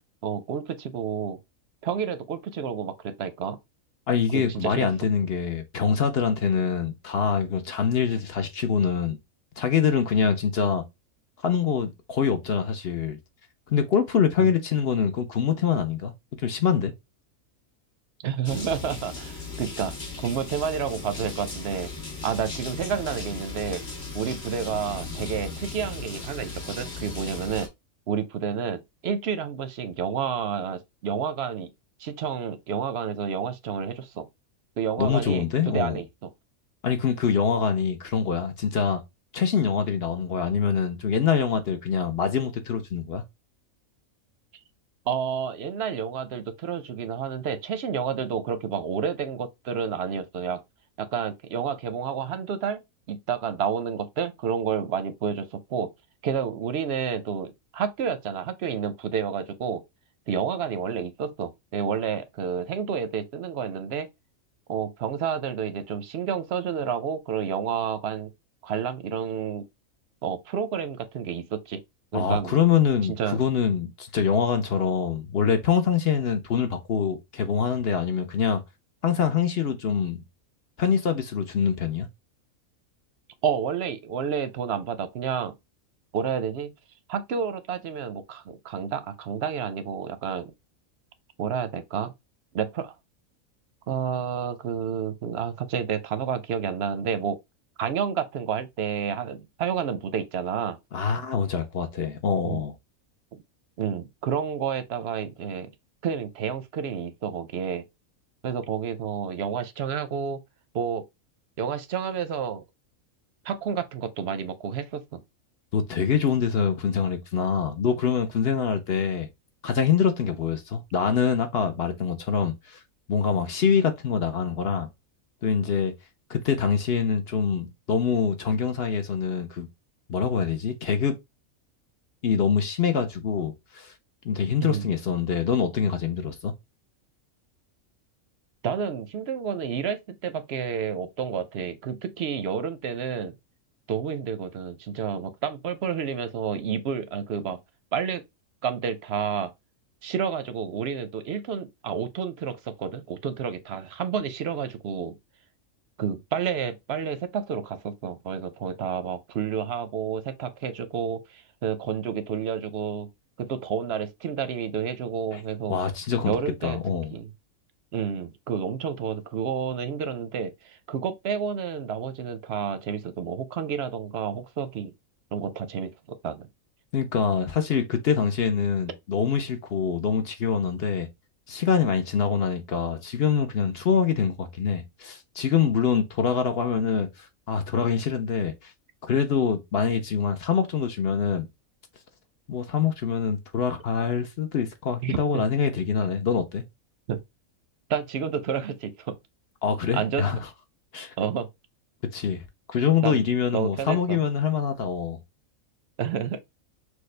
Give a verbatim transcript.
어, 골프 치고, 평일에도 골프 치고 막 그랬다니까? 아, 그거 이게 진짜 말이 안 재밌어. 되는 게 병사들한테는 다 이거 잡일들 다 시키고는 자기들은 그냥 진짜 하는 거 거의 없잖아, 사실. 근데 골프를 평일에 음. 치는 거는 그건 근무 태만 아닌가? 그거 좀 심한데? 그니까, 군무 태만이라고 봐도 될 것 같은데, 아, 나 지금 생각나는 게 있는데, 우리 부대가 되게 특이한 게 하나 있었거든? 그게 뭐냐면은, 우리 부대는 일주일에 한 번씩 영화, 영화관 시청, 영화관에서 영화 시청을 해줬어. 그 너무 영화관이 좋은데? 부대 안에 어. 있어. 아니, 그럼 그 영화관이 그런 거야? 진짜 최신 영화들이 나오는 거야? 아니면은 좀 옛날 영화들 그냥 마지못해 틀어주는 거야? 어, 옛날 영화들도 틀어주기는 하는데, 최신 영화들도 그렇게 막 오래된 것들은 아니었어. 약, 약간 영화 개봉하고 한두 달 있다가 나오는 것들? 그런 걸 많이 보여줬었고, 게다가 우리는 또 학교였잖아. 학교에 있는 부대여가지고, 그 영화관이 원래 있었어. 네, 원래 그 생도 애들 쓰는 거였는데, 어, 병사들도 이제 좀 신경 써주느라고, 그런 영화관 관람? 이런, 어, 프로그램 같은 게 있었지. 그래서 아, 난 그러면은 진짜 그거는 진짜 영화관처럼 원래 평상시에는 돈을 받고 개봉하는데 아니면 그냥 항상 항시로 좀 편의 서비스로 주는 편이야? 어, 원래, 원래 돈 안 받아. 그냥, 뭐라 해야 되지? 학교로 따지면 뭐 강, 강당? 아, 강당이 아니고 약간, 뭐라 해야 될까? 레퍼, 어, 그, 그, 아, 갑자기 내 단어가 기억이 안 나는데, 뭐, 강연 같은 거 할 때 사용하는 무대 있잖아. 아, 뭔지 알 것 같아. 어, 음, 어. 음, 그런 거에다가 이제, 스크린, 대형 스크린이 있어, 거기에. 그래서 거기서 영화 시청하고, 뭐, 영화 시청하면서 팝콘 같은 것도 많이 먹고 했었어. 너 되게 좋은 데서 군생활 했구나. 너 그러면 군생활 할 때 가장 힘들었던 게 뭐였어? 나는 아까 말했던 것처럼 뭔가 막 시위 같은 거 나가는 거랑 또 이제 그때 당시에는 좀 너무 정경 사이에서는 그 뭐라고 해야 되지? 계급이 너무 심해가지고 좀 되게 힘들었던 게 음. 있었는데 넌 어떤 게 가장 힘들었어? 나는 힘든 거는 일했을 때밖에 없던 것 같아. 그 특히 여름 때는 너무 힘들거든. 진짜 막 땀 뻘뻘 흘리면서 이불, 아, 그 막 빨랫감들 다 실어가지고 우리는 또 일 톤, 아, 오 톤 트럭 썼거든? 오 톤 트럭에 다 한 번에 실어가지고 그 빨래, 빨래 세탁소로 갔었어. 그래서 거기 다 막 분류하고 세탁해주고 그 건조기 돌려주고 그 또 더운 날에 스팀 다리미도 해주고 해서 와, 진짜 여름 건덥겠다. 때 어. 특히 음, 그 엄청 더워서 그거는 힘들었는데, 그거 빼고는 나머지는 다 재밌었어. 뭐, 혹한기라던가, 혹서기, 이런 거 다 재밌었어, 나는. 그러니까 사실 그때 당시에는 너무 싫고 너무 지겨웠는데 시간이 많이 지나고 나니까 지금은 그냥 추억이 된 것 같긴 해. 지금 물론 돌아가라고 하면은 아, 돌아가긴 싫은데 그래도 만약에 지금 한 삼억 정도 주면은 뭐 삼억 주면은 돌아갈 수도 있을 것 같기도 하고 라는 생각이 들긴 하네. 넌 어때? 난 지금도 돌아갈 수 있어. 아, 그래? 야, 안전, 어, 그치. 그 정도 난 일이면은 너무 뭐 편했어. 삼억이면은 할 만하다. 어.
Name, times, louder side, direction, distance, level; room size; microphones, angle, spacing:
voice 1, 0.2-1.4 1.8-3.6 4.3-4.9 14.4-14.5 18.2-19.9 20.2-21.9 22.2-23.8 24.1-27.7 28.1-31.7 32.0-34.3 34.8-36.3 45.1-50.6 51.0-52.8 53.1-55.9 56.2-59.8 60.3-64.1 64.7-68.3 68.6-69.7 70.2-71.8 72.1-72.5 73.2-73.4 83.4-85.6 86.1-86.7 87.1-90.5 91.4-92.1 92.5-92.9 93.9-97.4 97.8-100.8 102.4-102.6 103.3-103.4 103.8-105.7 106.0-107.8 108.4-110.4 110.7-111.0 111.6-112.6 113.4-115.2 134.6-134.8 138.6-143.4 143.9-147.6 147.9-148.2 148.6-149.5 150.0-155.2 156.0-163.1 163.4-165.8 166.3-166.8 167.1-167.3 167.9-174.9 175.3-176.5 195.0-195.4 197.1-197.2 197.9-199.2 199.9-200.4 201.2-201.5 203.0-203.2 203.5-204.2 206.0-206.4, right 7 dB, 60° right, 0.7 m, -30 dB
voice 2, 4.1-9.2 9.6-10.8 11.4-13.2 13.7-16.1 16.4-16.9 35.0-36.0 36.8-39.0 39.3-43.2 72.1-78.6 79.0-80.2 80.8-82.1 100.9-102.7 115.7-119.3 119.6-122.8 123.1-124.9 125.4-125.9 126.3-129.7 130.1-131.2 132.2-133.9 134.2-136.5 165.3-165.4 165.7-166.3 166.6-167.1 176.9-181.1 181.5-188.7 189.1-191.5 192.5-196.6 199.6-200.4 200.9-201.1 202.1-202.4 202.7-205.2, left 7 dB, 55° left, 0.8 m, -25 dB
sound 1, 18.4-27.7, left 3 dB, 35° left, 1.6 m, -37 dB
6.3 x 2.3 x 3.2 m
omnidirectional pair, 1.5 m